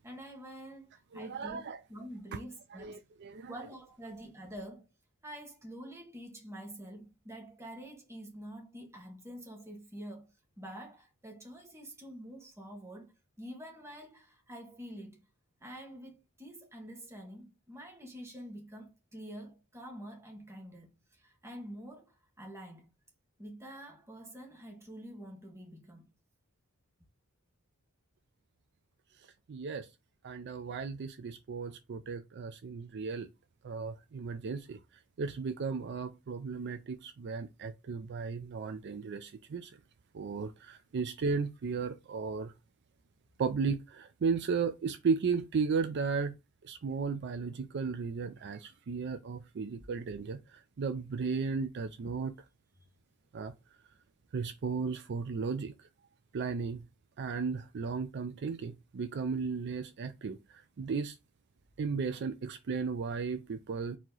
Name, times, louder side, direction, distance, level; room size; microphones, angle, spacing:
voice 1, 0.0-1.6 1.9-3.0 3.5-4.9 5.2-13.1 13.4-15.2 15.6-22.9 23.4-26.0, equal, 15° right, 1.3 m, -47 dB
voice 2, 1.1-1.8 2.8-3.5 29.5-29.9 30.2-33.3 33.6-34.8 35.2-39.7 40.1-42.5 43.4-46.3 46.6-52.3 53.3-53.5 54.3-55.9 56.3-56.8 57.2-61.2 61.8-64.0, right 5 dB, 50° right, 0.4 m, -35 dB
4.6 x 2.8 x 3.8 m
head